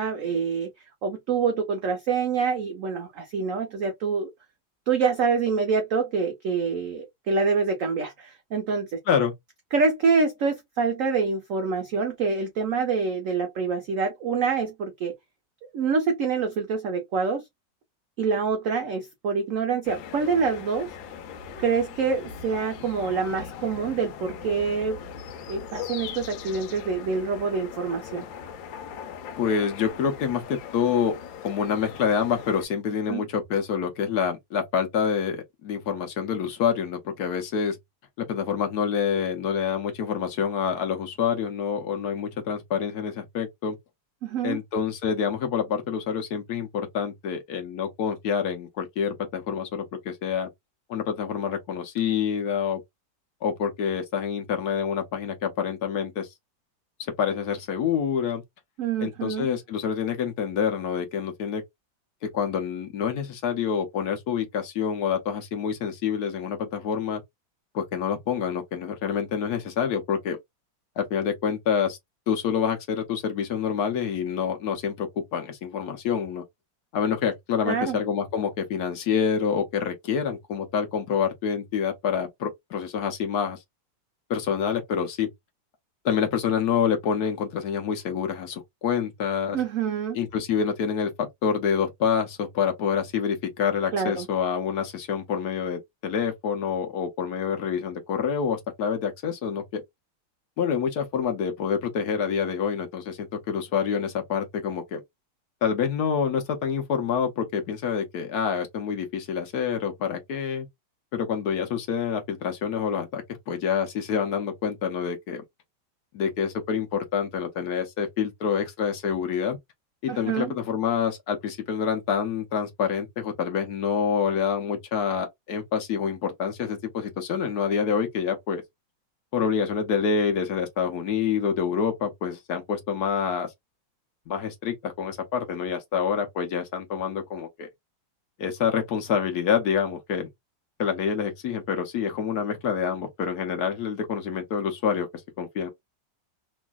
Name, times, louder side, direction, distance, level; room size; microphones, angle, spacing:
voice 1, 0.0-4.3 4.9-9.0 9.7-15.1 15.7-17.4 18.2-20.9 21.6-25.0 25.5-28.2 33.1-33.3 44.2-44.6 58.8-59.5 77.6-78.0 89.5-90.2 93.9-94.3 120.1-120.5, right 5 dB, 80° right, 0.7 m, -26 dB
sound 1, 19.9-32.7, left 7 dB, 85° left, 1.3 m, -40 dB
voice 2, 29.4-31.1 31.4-37.8 38.2-43.8 44.4-50.5 50.9-52.8 53.4-56.3 57.2-58.4 59.0-61.6 62.3-67.2 67.7-70.4 71.0-72.0 72.3-76.4 76.9-83.6 84.3-85.3 86.0-89.6 90.1-99.8 100.6-105.0 105.6-110.7 111.1-115.4 116.1-119.6 120.0-128.6 129.3-133.5 134.3-137.7 138.4-140.3 140.8-145.1 145.4-145.7, left 7 dB, 65° left, 1.0 m, -27 dB
3.0 x 2.6 x 2.2 m
omnidirectional pair, 2.0 m